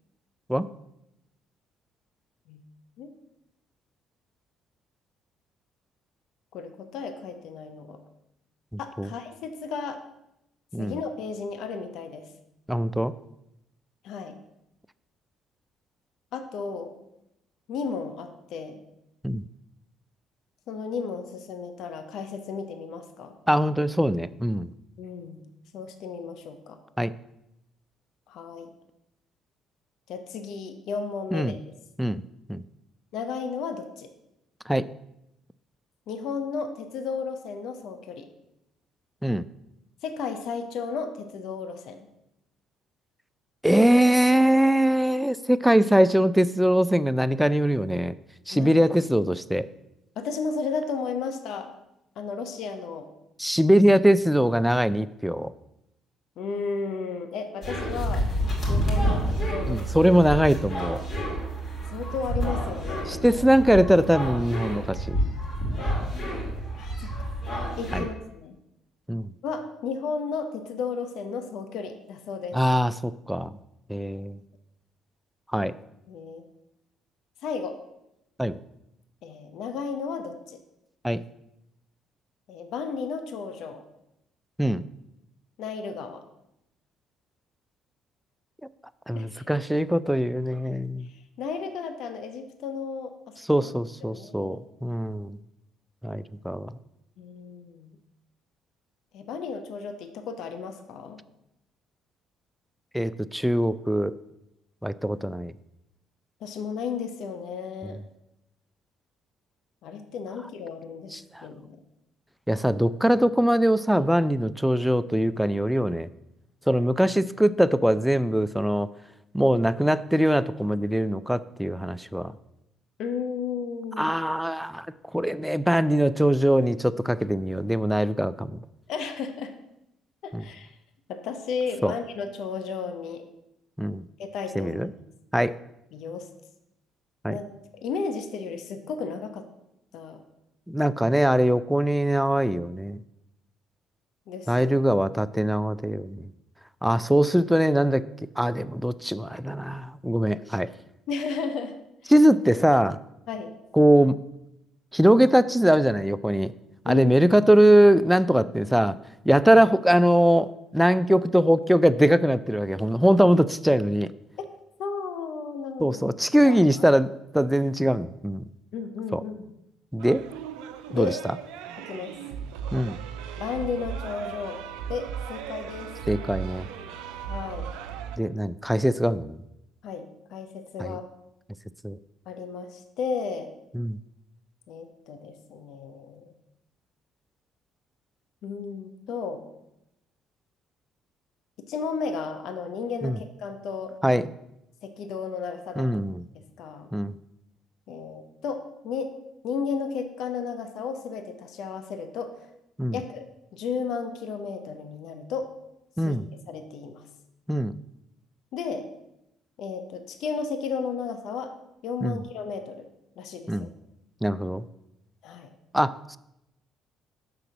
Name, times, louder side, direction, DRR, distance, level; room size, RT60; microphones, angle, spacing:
voice 1, 6.5-8.0 8.8-10.0 10.8-12.3 14.0-14.4 16.3-16.9 17.7-18.8 20.7-23.4 25.0-25.4 25.7-26.8 28.3-28.7 30.1-31.6 33.1-34.1 36.1-38.3 40.0-42.1 48.5-48.8 50.2-51.7 52.2-53.1 56.4-58.3 58.7-59.8 61.9-63.4 66.8-67.1 67.8-68.6 69.4-72.6 76.1-76.4 77.4-77.8 79.2-80.6 82.5-83.8 85.6-86.2 89.1-89.4 91.0-93.7 94.0-94.6 97.2-97.9 99.1-101.2 106.4-108.0 109.8-111.8 123.0-124.1 128.9-129.6 130.2-130.7 131.1-133.2 134.2-134.8 135.9-136.3 137.3-137.5 137.7-139.5 139.9-140.2 144.3-144.7 151.1-152.1 153.3-153.5 156.9-157.1 164.8-166.0 166.4-166.9 168.7-169.5 170.9-171.2 171.8-172.2 173.4-174.6 174.9-175.9 177.3-177.7 179.8-181.0 182.3-183.5 184.7-186.3 188.4-189.5 191.7-194.2 194.8-195.9 196.3-196.9 197.9-199.1 199.4-202.5 202.9-203.3 203.5-205.5 206.0-206.2 206.5-207.0 208.5-208.9 209.6-211.5 211.8-212.9 213.2-213.7 215.2-215.5, left 5 dB, 65° left, 8 dB, 0.6 m, -34 dB
voice 2, 8.7-9.1 10.7-11.0 12.7-13.1 19.2-19.4 23.5-24.7 27.0-27.1 31.3-31.5 32.0-32.2 32.5-32.6 34.7-34.9 39.2-39.4 43.6-48.1 48.5-49.7 53.4-55.5 59.7-61.0 63.1-65.2 67.9-68.1 69.1-69.3 72.5-73.5 73.9-74.4 75.5-75.7 78.4-78.6 81.0-81.2 84.6-84.8 89.1-91.1 93.5-95.4 96.0-96.8 102.9-104.1 104.8-105.5 107.8-107.9 111.1-111.5 112.5-116.1 116.7-118.9 119.3-122.3 124.0-124.9 125.1-128.6 130.3-130.5 131.8-131.9 133.8-134.0 134.6-134.9 135.3-135.5 137.2-137.4 140.7-143.0 144.5-146.3 146.8-148.1 148.4-150.7 152.1-153.0 153.7-154.2 154.9-156.5 156.9-159.0 159.3-164.1 165.8-168.5 169.1-169.2 169.9-170.3 170.9-171.1 172.7-173.0 176.1-176.7 178.2-179.4 180.8-181.0 181.8-182.0 183.7-184.0 193.0-193.2 194.0-194.3 195.8-196.2 196.9-197.1 202.8-203.0 206.0-206.3 207.5-207.8 212.0-212.2 213.5-213.7 214.2-214.6 215.7-216.2, equal, ahead, 15 dB, 0.3 m, -22 dB
sound 1, 57.6-68.0, equal, 50° left, 2.4 m, -29 dB
sound 2, 170.0-178.2, right 7 dB, 75° right, 0.4 m, -37 dB
5.8 x 3.9 x 6.1 m, 0.85 s
hypercardioid pair, 55°, 0 cm